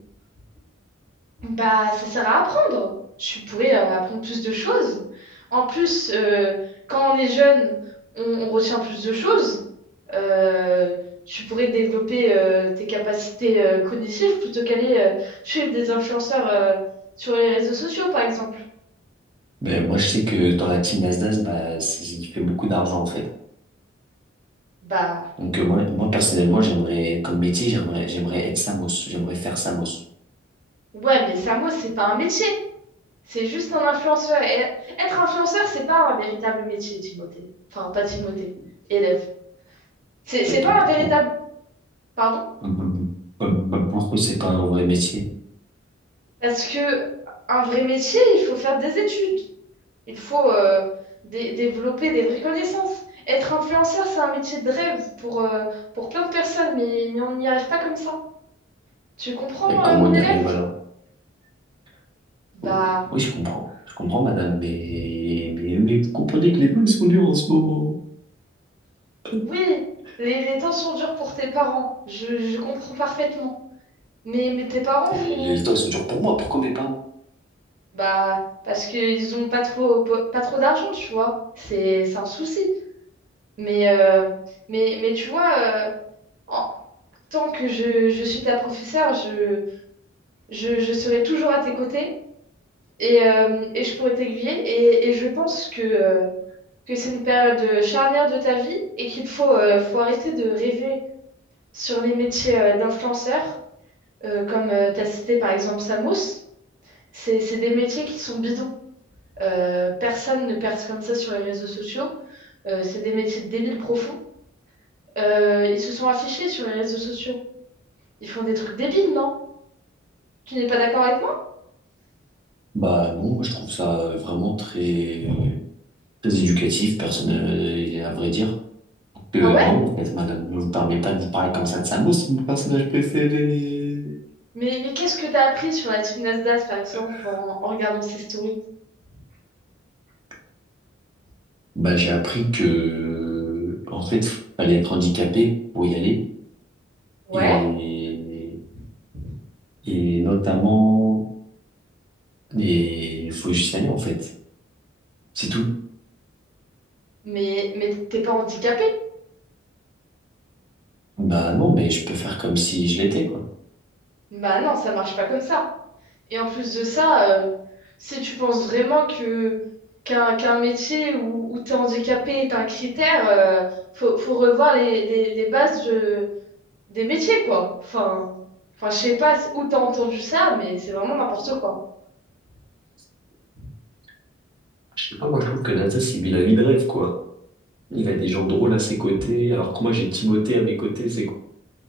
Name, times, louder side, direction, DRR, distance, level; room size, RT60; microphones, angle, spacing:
voice 1, 1.4-2.9 3.2-6.5 6.9-7.7 8.1-9.6 10.1-10.9 11.3-16.8 17.2-18.6 24.8-25.3 30.9-32.5 33.3-37.4 37.7-38.5 38.9-39.2 40.3-41.3 42.2-42.4 46.4-47.0 47.5-49.4 50.1-50.8 51.2-53.0 53.3-58.1 59.2-60.5 62.5-63.0 69.4-69.8 70.2-73.5 74.2-75.6 77.9-78.4 78.6-81.3 81.6-82.7 83.6-84.3 84.7-85.9 86.5-86.7 87.3-89.6 90.5-92.1 93.0-96.3 96.9-101.0 101.7-103.5 104.2-106.4 107.1-108.7 109.4-112.4 112.6-114.1 115.2-117.3 118.2-119.3 120.5-121.4 125.2-125.4 129.4-129.7 134.5-138.5 147.3-147.6 148.7-148.8 149.2-149.3 157.2-158.9 164.3-165.7 166.3-167.5 168.0-169.5 170.1-173.6 173.9-176.2 176.9-178.4 178.8-181.7, right 1 dB, 45° right, -4 dB, 1.0 m, -21 dB
voice 2, 19.6-23.3 25.4-30.0 40.5-40.7 41.0-41.1 42.6-43.1 43.4-45.3 59.7-60.7 62.6-62.8 63.1-63.7 64.0-68.0 69.2-69.4 75.1-77.0 122.7-125.5 126.2-128.5 129.3-134.1 137.1-137.4 141.8-145.5 145.7-146.2 147.3-148.6 149.8-151.2 152.5-154.3 155.4-155.7 161.2-163.4 185.0-187.1 187.9-191.3, right 1 dB, 25° right, -1 dB, 0.6 m, -22 dB
3.2 x 2.4 x 2.6 m, 0.72 s
head